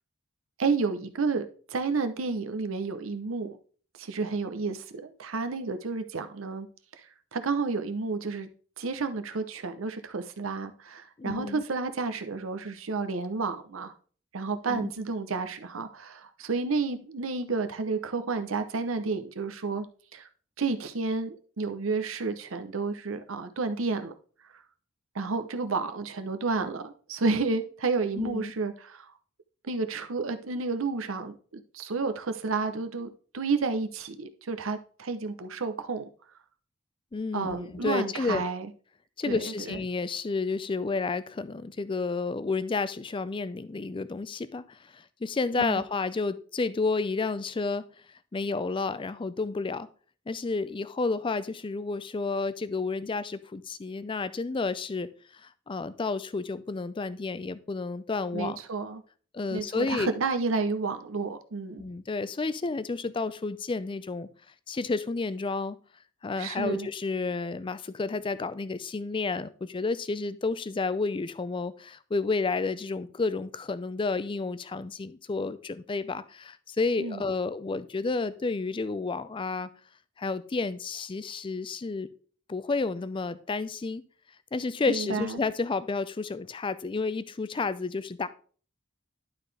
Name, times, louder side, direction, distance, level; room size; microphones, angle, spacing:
voice 1, 0.6-3.6 4.0-6.7 7.0-7.1 7.3-8.5 8.8-13.9 14.3-19.9 20.1-20.3 20.6-24.1 25.1-29.1 29.6-33.1 33.3-36.1 37.3-38.7 39.3-39.8 45.5-45.8 58.3-59.0 59.5-61.8 66.4-66.9 77.0-77.2 84.9-85.4, right 4 dB, 85° right, 0.8 m, -31 dB
voice 2, 11.2-11.6 14.7-14.9 28.2-28.5 37.1-38.4 39.2-47.8 48.3-49.9 50.3-55.1 55.4-58.6 59.3-60.1 61.8-64.3 64.7-65.8 66.2-79.7 80.2-82.1 82.5-84.0 84.5-88.3, left 3 dB, 25° left, 0.4 m, -31 dB
11.5 x 3.9 x 3.3 m
head